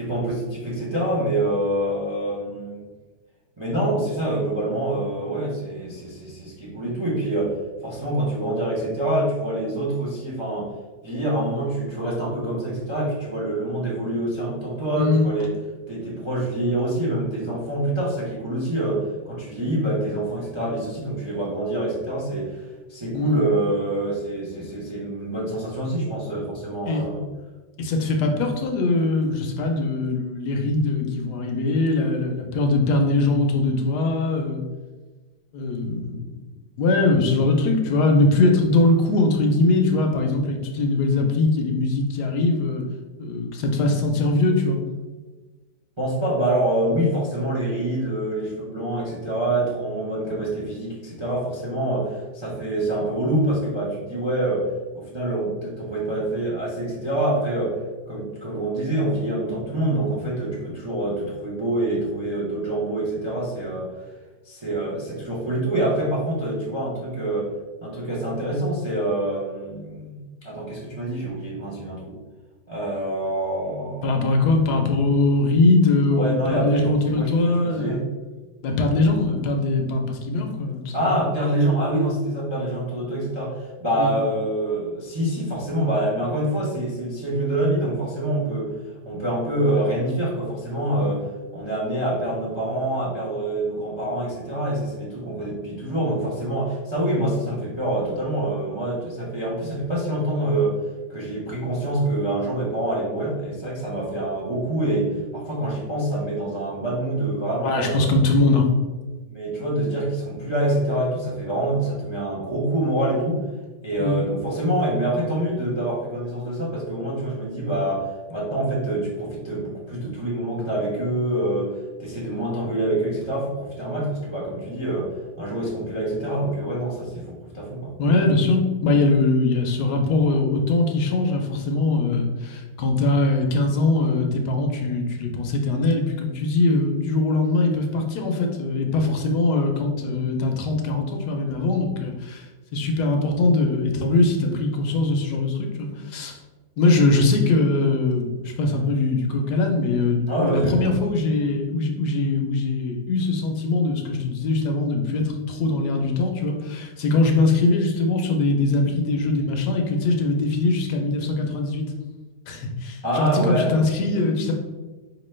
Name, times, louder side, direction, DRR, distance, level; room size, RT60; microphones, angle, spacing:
voice 1, 0.0-2.9 3.6-7.5 7.8-10.7 11.0-15.5 15.9-22.6 22.9-27.2 46.0-54.7 54.9-57.7 58.1-63.9 64.4-67.5 67.8-70.2 70.4-72.2 72.7-74.2 76.1-78.0 80.9-88.7 89.1-91.2 91.5-100.7 101.1-108.1 109.3-113.4 113.8-125.1 125.4-127.9 150.3-150.9 163.0-163.8, right 1 dB, 35° right, -6 dB, 0.4 m, -26 dB
voice 2, 15.0-15.3 23.1-23.4 26.9-27.0 27.8-34.6 35.5-36.3 36.8-42.8 43.2-44.8 74.0-78.0 78.6-81.2 84.0-84.2 107.6-108.7 114.0-114.2 128.0-142.5 142.7-146.4 146.8-161.8 162.5-164.5, left 2 dB, 75° left, 3 dB, 1.2 m, -21 dB
4.5 x 3.0 x 3.2 m, 1.2 s
omnidirectional pair, 1.9 m